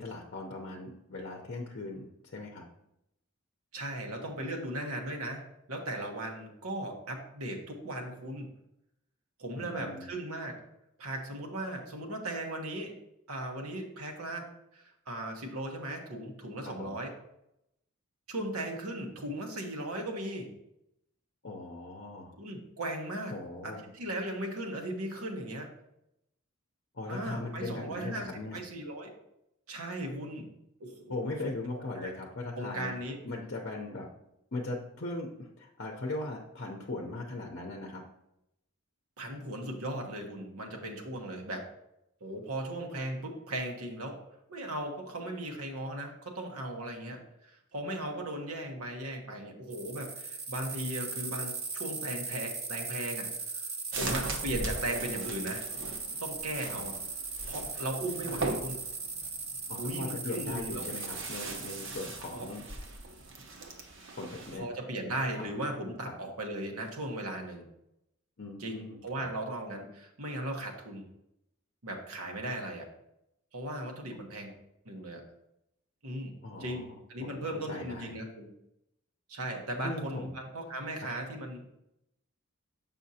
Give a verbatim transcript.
ตลาดตอนประมาณเวลาเที่ยงคืนใช่ไหมครับใช่เราต้องไปเลือกดูหน้างานด้วยนะแล้วแต่ละวันก็อัปเดตทุกวันคุณผมอืเลยแบบทึ่งมมากผักสมมุติว่าสมมุติว่าแตงวันนี้อ่าวันนี้แพ็กละอ่าสิบโลใช่ไหมถุงถุงละครับผมสองร้อยช่วงแตงขึ้นถุงละสี่ร้อยก็มีอ๋อคุณแกว่งมากโอ้โฮอาทิตย์ที่แล้วยังไม่ขึ้นอาทิตย์นี้ขึ้นอย่างเงี้ยอ๋อราอาคามันไปเป็นแบบนี้เหรอครับสองร้อยห้าสิบไปเนี่ยสี่ร้อยใช่คุณโอ้โฮโอ้ไม่เคยรู้มาก่อนเลยครับว่าราโครงคาการนี้มันจะเป็นแบบมันจะเพิ่มอ่าเขาเรียกว่าผันผวนมากขนาดนั้นอะนะครับผันผวนสุดยอดเลยคุณมันจะเป็นช่วงเลยแบบโอ้โฮพอช่วงแพงปุ๊บแพงจริงแล้วไม่เอาก็เขาไม่มีใครง้อนะก็ต้องเอาอะไรเงี้ยพอไม่เอาก็โดนแย่งไปแย่งไปเงี้ยโอ้โฮแบบบางทีอะคือบางช่วงแตงแทแตงแพงอะผมอะเปลี่ยนจากแตงเป็นอย่างอื่นนะต้องแก้เอาอะเพราะเราอุ้มไม่ไหวคุณอ๋อก็อุ๊ยมันพอจะเปลี่ยนได้อยู่ขึ้นแล้วใช่ไหมครับในในส่วนของผลผลิตพอจะเปลี่ยนได้ครับหรือว่าผมตัดออกไปเลยณช่วงเวลาหนึ่ง อืจริงเพราะมว่าเราต้องเอางั้นไม่งั้นเราขาดทุนแบบขายไม่ได้อะไรอะเพราะว่าวัตถุดิบมันแพงหนึ่งเลยอะอืมอ๋อจริงอันนี้มันเพิ่มต้นเข้าใจทุนจได้ริงๆนะคุณใช่แต่บางคนเรื่องของบางพ่อค้าแม่ครับค้าที่มัน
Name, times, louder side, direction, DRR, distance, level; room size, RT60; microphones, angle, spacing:
voice 1, 0.0-2.7 9.6-10.1 16.6-16.9 21.4-22.4 23.3-23.8 26.9-28.6 31.1-32.9 33.2-34.1 34.5-38.0 56.6-56.9 59.7-62.6 64.1-64.7 65.4-65.5 68.4-69.2 76.4-76.9 77.2-77.3 77.7-78.1 79.8-80.3, left 2 dB, 50° left, 0 dB, 0.7 m, -39 dB
voice 2, 3.7-5.4 5.7-8.5 9.4-10.6 11.0-12.9 13.3-14.5 14.7-17.1 18.3-20.5 22.4-23.3 23.6-25.7 27.1-28.3 28.5-29.1 29.7-30.5 30.8-31.3 31.7-32.1 32.5-33.2 39.2-41.6 42.2-44.2 44.5-53.6 53.9-55.6 56.2-57.0 57.5-58.8 59.8-60.8 62.3-62.5 64.5-67.7 68.6-71.0 71.8-72.9 73.5-74.5 74.8-75.2 76.0-76.3 76.6-78.5 79.3-81.8, right 1 dB, 85° right, 2 dB, 1.2 m, -37 dB
sound 1, 49.7-63.3, right 4 dB, 30° right, 0.7 m, -39 dB
bed-making, 53.9-64.6, right 2 dB, 60° right, 0.9 m, -40 dB
7.5 x 5.5 x 2.8 m, 0.83 s
head